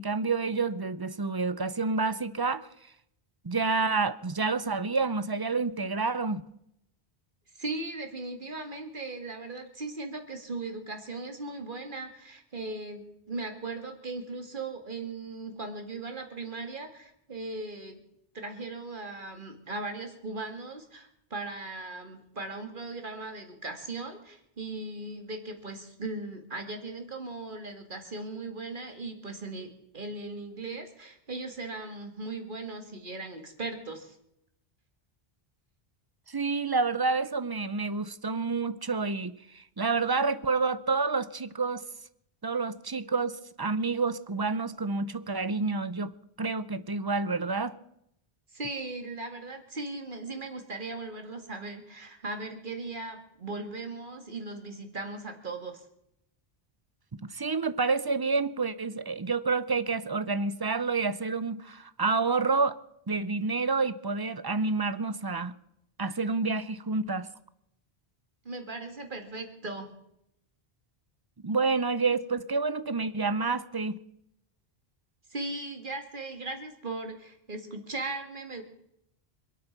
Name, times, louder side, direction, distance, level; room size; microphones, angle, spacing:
voice 1, 0.0-2.7 3.4-6.4 36.3-41.9 42.4-47.7 57.2-62.8 63.1-65.5 66.0-67.3 71.4-74.0, right 4 dB, 30° right, 0.6 m, -29 dB
voice 2, 7.5-18.0 18.3-34.2 48.5-55.8 68.4-69.9 75.3-78.6, right 3 dB, 55° right, 2.4 m, -38 dB
26.0 x 8.8 x 6.0 m
omnidirectional pair, 1.0 m